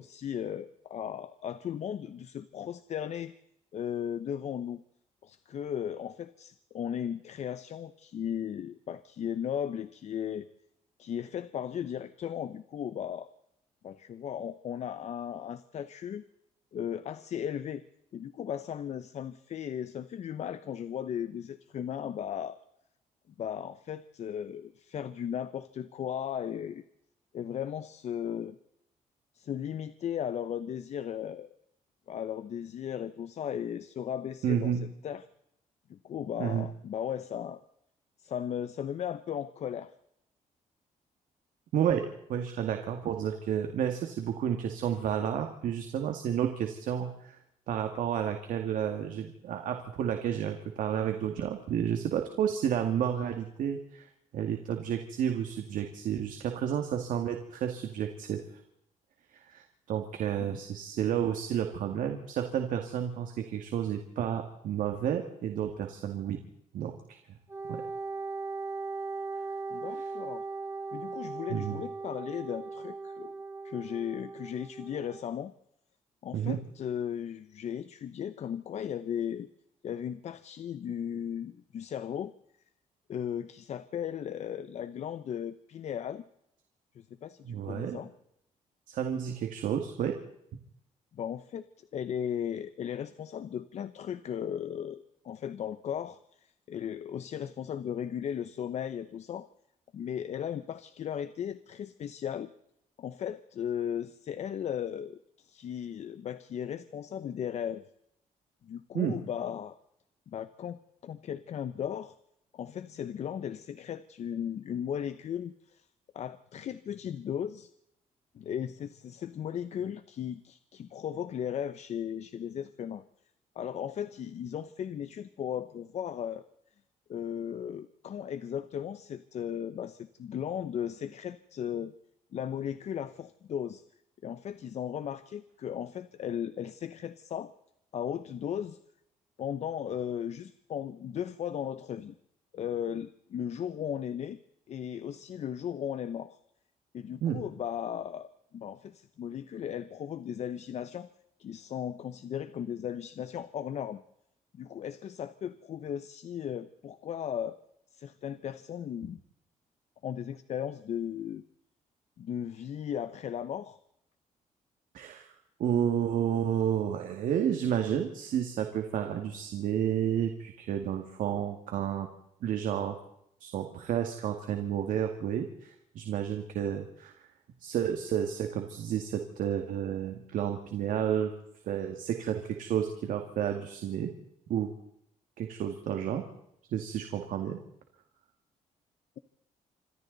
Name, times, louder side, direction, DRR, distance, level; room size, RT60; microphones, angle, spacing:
voice 1, 0.0-3.3 3.7-4.8 5.2-10.5 11.0-13.3 13.8-16.2 16.7-17.8 18.1-22.6 23.4-26.8 27.3-28.6 29.3-31.5 32.1-35.3 35.9-37.6 38.2-39.9 60.4-60.6 69.7-70.4 70.9-73.3 73.6-75.5 76.2-79.5 79.8-82.3 83.1-86.2 86.9-88.1 91.1-99.5 99.9-102.5 103.0-107.8 108.6-109.8 110.3-112.1 112.5-115.9 116.1-117.7 118.3-123.0 123.5-126.4 127.1-131.9 132.3-133.8 134.2-137.5 137.9-138.8 139.4-142.1 142.5-144.4 144.7-146.4 146.9-151.1 151.4-154.0 154.6-157.6 157.9-159.2 160.0-161.4 162.2-163.8, left 9 dB, 55° left, 13 dB, 0.9 m, -36 dB
voice 2, 34.4-34.8 36.4-36.7 41.7-42.0 42.3-47.4 47.7-58.4 59.3-66.4 66.7-67.2 67.7-67.8 71.5-71.8 76.3-76.6 87.4-88.0 88.9-90.2 108.9-109.2 147.2-147.4 164.9-165.3 165.6-172.1 172.4-173.0 173.4-177.1 177.6-181.3 181.7-184.1 184.5-184.7 185.4-186.2 186.7-187.6, right 9 dB, 85° right, 5 dB, 2.2 m, -31 dB
Wind instrument woodwind instrument, 67.5-75.2, right 4 dB, 20° right, 2.7 m, -38 dB
26.5 x 26.0 x 4.1 m, 0.77 s
cardioid pair, 145°, 13 cm